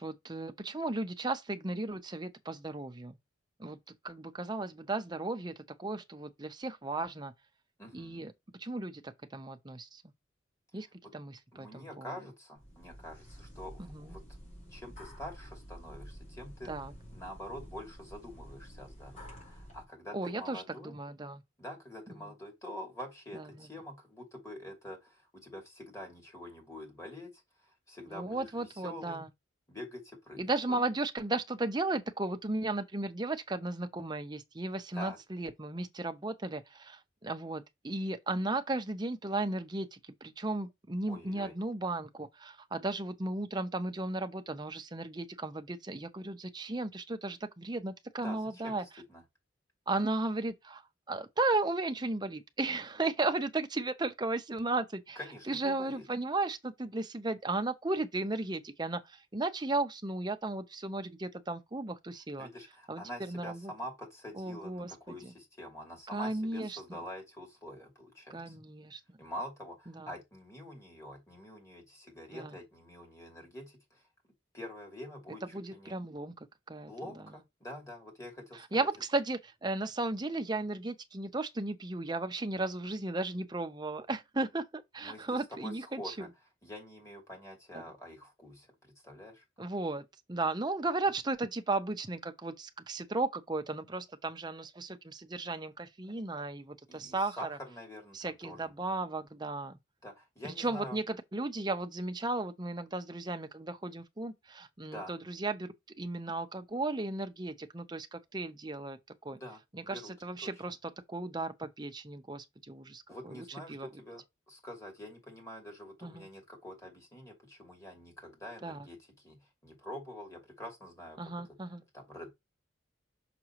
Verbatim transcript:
Вот, э, почему люди часто игнорируют советы по здоровью? Вот, как бы, казалось бы, да, здоровье- это такое, что вот для всех важно. Мгм. И почему люди так к этому относятся? Есть Вот какие-то мысли по этому мне поводу? кажется, мне кажется, что в Мгм. вот чем ты старше становишься, тем ты, Так. наоборот, больше задумываешься о здоровье. А когда О, ты я тоже так молодой, думаю, да. да, когда ты Мгм. молодой, то вообще эта Да-да-да. тема, как будто бы это у тебя всегда ничего не будет болеть, всегда Вот будешь вот вот, веселый, да. бегать и И прыгать. даже Вот, молодежь, когда что-то делает такое, вот у меня, например, девочка одна знакомая есть, ей так. восемнадцать лет, мы вместе работали, а, вот, и она каждый день пила энергетики, причем не, не Ой-ой-ой. одну банку, а даже вот мы утром там идем на работу, она уже с энергетиком в обед. за- Я говорю, зачем? Ты что, это же так вредно, ты такая Да, зачем молодая. действительно? Она говорит: "А, да, у меня ничего не болит". Я говорю: "Так тебе только восемнадцать. Ты Конечно, же, не говорю, болит. понимаешь, что ты для себя". А она курит и энергетики. Она: "Иначе я усну". Я там вот всю ночь где-то там в клубах тусила, Видишь, а вот она теперь на себя работе. сама О, подсадила на такую господи. систему. Она сама себе Конечно, создала эти условия, получается. конечно. И мало того, Да, отними у нее, отними у нее эти сигареты, да. отними у нее энергетики, первое время будет Это чуть ли будет не прям ломка какая-то, да. ломка. Да, да, вот я и хотел Я сказать вот, это. кстати, э, на самом деле, я энергетики не то что не пью, я вообще ни разу в жизни даже не пробовала. Мы здесь с Вот и тобой не схожи. хочу. Я не имею понятия о их вкусе, представляешь? Вот, да. Ну, говорят, что это типа обычный, как вот с как ситро какое-то, но просто там же оно с высоким содержанием кофеина и вот это И сахара, сахар, наверное, там всяких тоже. добавок, да. Да, я не Причем вот знаю. некоторые люди, я вот замечала, вот мы иногда с друзьями, когда ходим в клуб, м, то Да, друзья берут именно алкоголь и энергетик, ну, то есть коктейль делают такой. да, Мне кажется, берут, это вообще точно. просто такой удар по печени, господи, ужас Вот какой. не Лучше знаю, пиво что тебе выпить. сказать. Я не понимаю, даже вот у Ага. меня нет какого-то объяснения, почему я никогда Так. энергетики не пробовал. Я прекрасно знаю, как Ага, это ага. там Red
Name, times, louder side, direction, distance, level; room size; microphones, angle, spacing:
voice 1, 0.0-3.2 3.6-3.8 4.0-7.3 7.9-8.3 8.6-10.0 10.7-10.9 11.1-12.2 13.9-14.1 16.7-16.9 20.1-21.4 22.2-22.3 23.4-23.7 28.1-29.3 30.4-48.8 49.9-55.2 55.5-62.5 62.9-63.7 64.4-65.3 66.1-67.0 68.3-69.0 69.9-70.1 72.3-72.5 75.5-76.3 76.7-76.9 78.5-86.3 87.7-87.8 89.6-97.6 98.1-99.8 100.4-105.7 106.0-109.0 109.2-109.4 109.7-113.9 116.0-116.3 118.6-118.9 121.2-121.8, right 2 dB, 20° right, 0.7 m, -35 dB
voice 2, 7.8-8.2 11.5-14.2 14.7-16.7 17.1-21.0 21.6-29.2 29.7-30.4 34.9-35.2 41.1-41.5 48.2-49.2 55.2-56.0 62.4-68.6 69.2-74.0 74.5-75.9 76.9-78.9 85.0-86.3 86.6-89.4 96.9-98.6 100.0-101.0 104.9-105.1 109.3-110.1 110.4-110.5 113.1-119.4 119.6-121.6 121.9-122.3, left 1 dB, 15° left, 2.8 m, -46 dB
sound 1, 12.5-19.8, equal, 35° left, 4.2 m, -50 dB
6.1 x 5.9 x 3.0 m
head